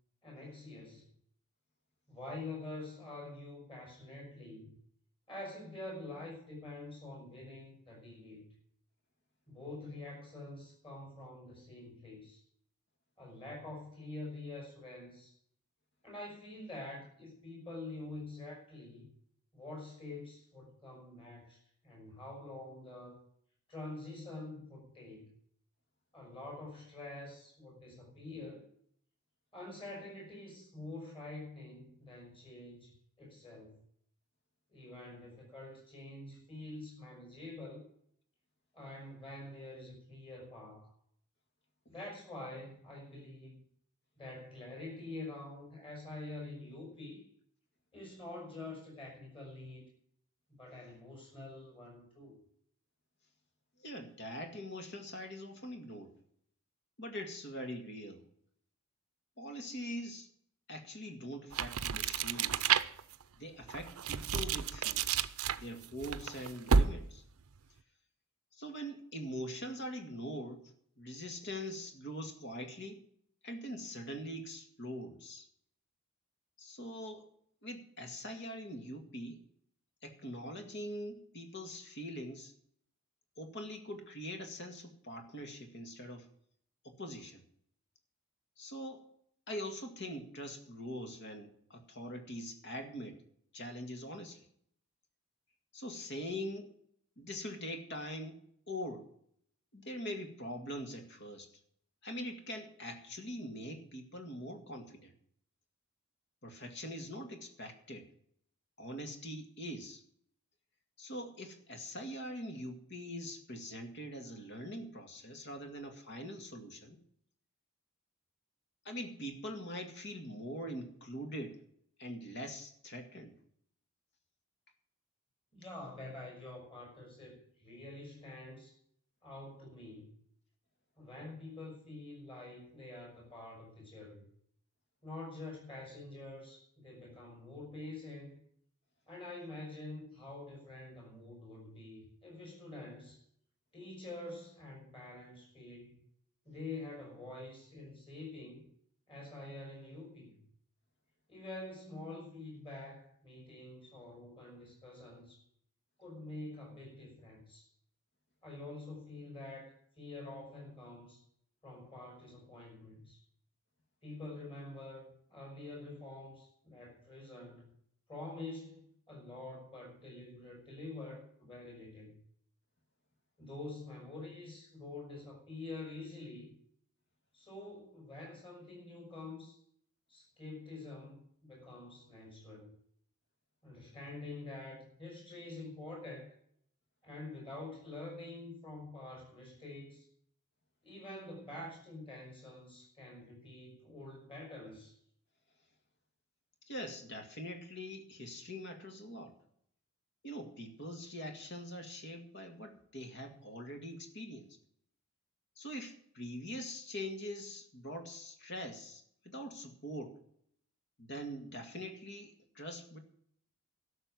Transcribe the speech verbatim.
and anxious, while others argue passionately as if their life depends on winning the debate. Both reactions come from the same place, a lack of clear reassurance. And I feel that if people knew exactly what steps would come next and how long the transition would take, a lot of stress would disappear. Uncertainty is more frightening than change itself. Even difficult change feels manageable and when there is a clear path. That's why I believe that clarity around S I R in U P is not just a technical need but an emotional one too. Yeah, that emotional side is often ignored, but it's very real. Policies actually don't affect machines, they affect people with fears, their hopes, and limits. So, when emotions are ignored, resistance grows quietly and then suddenly explodes. So, with S I R in U P, acknowledging people's feelings openly could create a sense of partnership instead of opposition. So, I also think trust grows when authorities admit challenges honestly. So, saying this will take time or there may be problems at first, I mean, it can actually make people more confident. Perfection is not expected, honesty is. So, if S I R in U P is presented as a learning process rather than a final solution, I mean, people might feel more included and less threatened. Yeah, that idea of partnership really stands out to me when people feel like they are the part of the journey, not just passengers, they become more patient. And I imagine how different the mood would be if students, teachers, and parents feel they had a voice in shaping S I R in U P. Even small feedback meetings or open discussions could make a big difference. I also feel that fear often comes from past disappointments. People remember earlier reforms that present promised a lot but delivered, delivered very little. Those memories don't disappear easily. So when something new comes, skepticism becomes natural. Understanding that history is important and without learning from past mistakes, even the best intentions can repeat old patterns. Yes, definitely, history matters a lot. You know, people's reactions are shaped by what they have already experienced. So, if previous changes brought stress without support, then definitely trust.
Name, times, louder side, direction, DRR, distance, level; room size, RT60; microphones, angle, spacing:
voice 1, 0.2-1.0 2.1-4.8 5.3-8.6 9.5-12.4 13.2-15.3 16.0-19.1 19.5-23.2 23.7-25.3 26.1-28.7 29.5-33.8 34.7-37.8 38.7-40.9 41.9-43.6 44.2-47.3 47.9-49.9 50.5-52.4 125.5-128.7 129.2-130.1 131.0-134.2 135.0-138.4 139.1-143.2 143.7-146.0 146.4-148.6 149.1-150.5 151.3-155.4 156.0-157.7 158.4-161.2 161.6-163.2 164.0-167.7 168.1-172.2 173.4-176.5 177.3-179.6 180.1-182.7 183.6-186.4 187.0-190.1 190.8-195.0, left 2 dB, 25° left, 0 dB, 6.1 m, -47 dB
voice 2, 53.8-56.1 57.0-58.2 59.4-60.3 60.7-62.7 63.4-65.3 65.6-67.2 68.5-70.7 71.0-73.0 73.4-75.5 76.6-77.3 77.6-79.4 80.0-82.5 83.4-86.3 86.8-87.4 88.6-89.0 89.5-93.2 93.5-94.4 95.7-96.8 97.2-98.4 98.7-99.1 99.7-101.5 102.0-105.1 106.4-108.1 108.8-110.0 111.0-117.0 118.9-121.6 122.0-123.3 196.7-199.3 200.2-204.6 205.6-210.2 211.0-213.0, equal, 50° left, 6 dB, 2.1 m, -43 dB
sound 1, 61.5-63.1 63.6-67.2, right 6 dB, 80° right, 0.6 m, -31 dB
12.5 x 6.7 x 9.4 m, 0.65 s
head